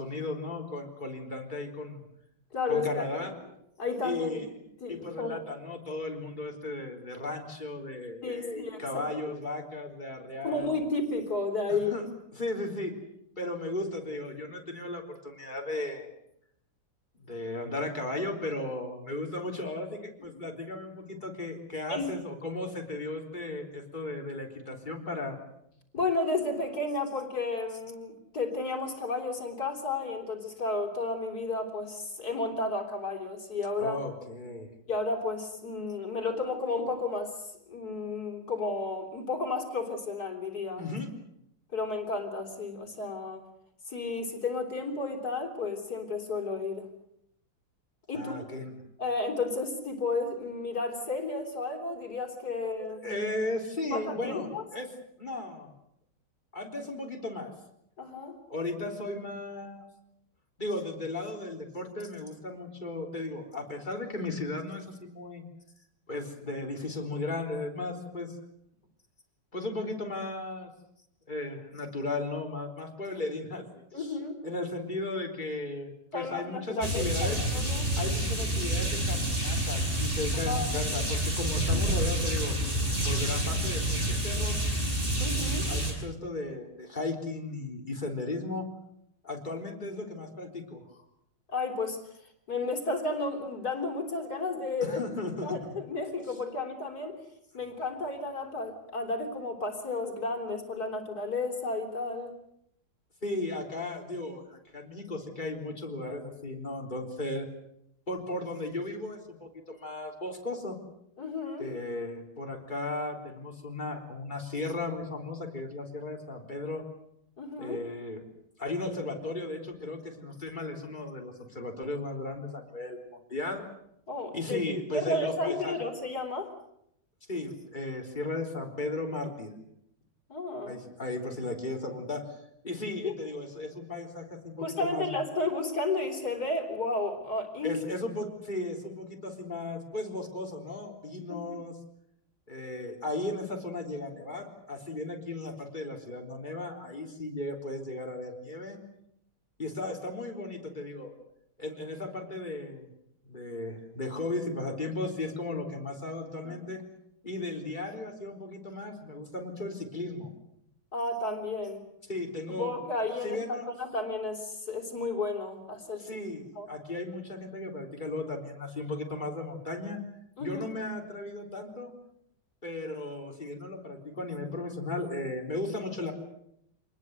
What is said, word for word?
Unidos, ¿no? Con, colindante ahí con, claro, con Canadá. Ahí también. Y, sí, y pues relata, ¿no? Todo el mundo este de, de rancho, de, sí, sí, de caballos, vacas, de arrear. Como muy típico de ahí. Sí, sí, sí. Pero me gusta, te digo, yo no he tenido la oportunidad de, de andar a caballo, pero me gusta mucho. Ahora sí que, pues, platícame un poquito qué, qué haces o cómo se te dio este, esto de, de la equitación para... Bueno, desde pequeña, porque te, teníamos caballos en casa y entonces, claro, toda mi vida pues he montado a caballos y ahora, oh, okay. y ahora pues me lo tomo como un poco más, como un poco más profesional, diría. Uh-huh. Pero me encanta, sí, o sea, si, si tengo tiempo y tal, pues siempre suelo ir. ¿Y tú? Ah, okay. eh, entonces, tipo, mirar series o algo, dirías que... Eh, sí, bueno, es, no... Antes un poquito más. Ajá. Ahorita soy más... Digo, desde el lado del deporte me gusta mucho... Te digo, a pesar de que mi ciudad no es así muy... Pues, de edificios muy grandes, es más, pues... Pues un poquito más... Eh, natural, ¿no? Más, más pueblerina. Uh-huh. En el sentido de que... Pues hay muchas actividades... Hay muchas actividades de caminata y cerca de mi casa. Porque como estamos rodeados, te digo, por gran parte de muchos cerros... Hay mucho esto de, de hiking y, y senderismo. Actualmente es lo que más practico. Ay, pues me, me estás dando, dando muchas ganas de, de México, porque a mí también me encanta ir a dar, a dar como paseos grandes por la naturaleza y tal. Sí, acá, digo, acá en México sé que hay muchos lugares así, ¿no? Entonces, por, por donde yo vivo es un poquito más boscoso. Uh-huh. eh, por acá tenemos una, una sierra muy famosa que es la Sierra de San Pedro. Uh-huh. eh, hay un observatorio, de hecho creo que si no estoy mal es uno de los observatorios más grandes a nivel mundial. Oh, y sí, pues ¿Sierra de San Pedro se llama? Sí, eh, Sierra de San Pedro Mártir. Oh. Ahí, ahí por si la quieres apuntar. Y sí, te digo, es, es un paisaje así un poquito Justamente más, la estoy buscando y se ve, wow. Oh, es, es, un po sí, es un poquito así más, pues boscoso, ¿no? Pinos. Eh, ahí en esa zona llega a nevar. Así bien aquí en la parte de la ciudad no neva. Ahí sí llega, puedes llegar a ver nieve. Y está, está muy bonito, te digo. En, en esa parte de, de, de hobbies y pasatiempos, sí es como lo que más hago actualmente. Y del diario, así un poquito más, me gusta mucho el ciclismo. Ah, también. Sí, tengo... Supongo que ahí sí, en esta zona también es, es muy bueno hacer Sí, ¿no? Aquí hay mucha gente que practica luego también así un poquito más de montaña. Uh-huh. Yo no me he atrevido tanto, pero si bien no lo practico a nivel profesional, eh, me gusta mucho la...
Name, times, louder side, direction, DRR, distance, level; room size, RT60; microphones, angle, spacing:
voice 1, 0.0-2.0 2.7-3.3 4.0-4.5 4.9-10.7 11.7-12.0 12.3-12.9 13.4-16.1 17.1-25.4 33.8-34.7 40.8-41.1 48.1-48.8 52.8-54.9 55.2-55.7 56.5-57.5 58.5-59.8 60.6-65.4 66.1-68.4 69.5-70.7 71.3-74.2 74.4-77.4 78.0-84.6 85.6-88.7 89.2-90.8 94.8-95.7 103.2-107.5 108.1-110.8 111.6-116.8 117.6-118.2 118.6-123.6 124.3-125.7 127.3-129.5 130.7-132.4 132.6-135.2 137.6-141.8 142.5-148.8 149.6-151.1 151.6-152.9 153.3-156.8 157.2-160.3 162.1-162.7 163.2-163.6 166.0-170.0 170.4-171.9 172.6-176.1, left 2 dB, 20° left, 2 dB, 4.0 m, -36 dB
voice 2, 2.5-3.3 3.8-4.5 4.8-5.4 8.2-9.1 10.4-12.0 21.9-22.1 25.9-34.0 34.9-40.9 41.7-43.4 43.9-46.9 48.1-48.4 49.0-53.2 53.8-54.6 58.0-58.4 73.9-74.4 76.1-77.9 80.5-80.9 85.2-85.7 91.5-92.0 92.5-95.0 95.4-97.2 97.5-102.3 111.2-111.7 117.4-117.8 124.1-124.6 124.9-126.5 130.3-130.7 133.0-133.1 134.6-137.8 141.3-141.6 156.4-156.6 160.9-161.8 162.6-166.0 166.6-166.7 170.4-170.7, left 3 dB, 50° left, 3 dB, 4.1 m, -32 dB
sound 1, 76.8-85.9, right 1 dB, 25° right, 6.9 m, -28 dB
27.0 x 20.5 x 8.0 m, 0.75 s
omnidirectional pair, 2.2 m